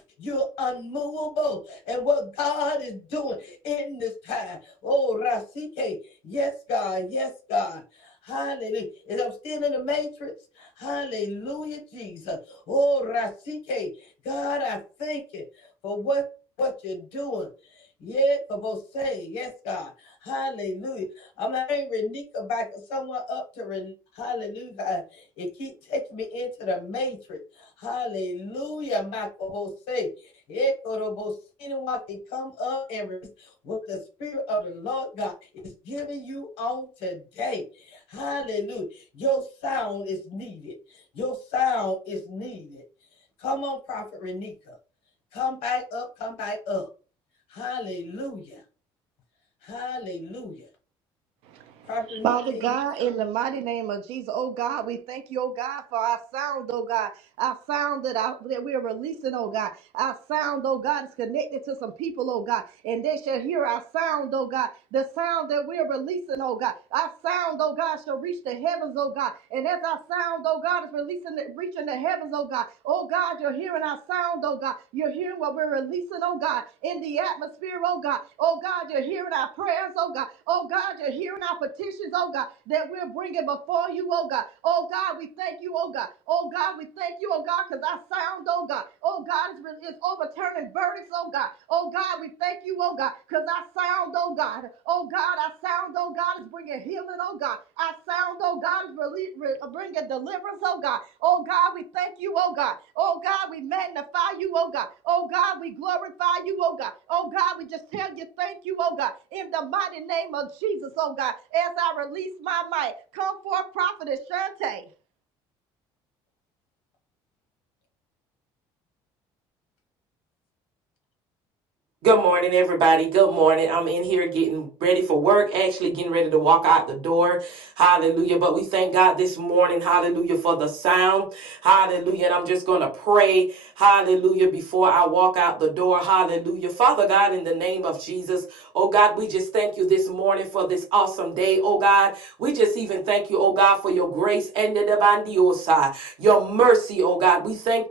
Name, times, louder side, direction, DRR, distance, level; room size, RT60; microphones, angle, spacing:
voice 1, 0.2-6.0 6.2-16.2 16.6-17.5 17.8-30.1 30.5-42.8 43.4-44.7 45.3-46.9 47.5-48.6 49.6-50.7 51.9-52.7, left 1 dB, 85° left, 3 dB, 0.9 m, -30 dB
voice 2, 51.5-114.9, right 8 dB, 85° right, 10 dB, 0.4 m, -28 dB
voice 3, 122.0-147.9, right 4 dB, 60° right, 2 dB, 0.8 m, -20 dB
2.2 x 2.0 x 3.0 m, 0.36 s
cardioid pair, 140°, 10 cm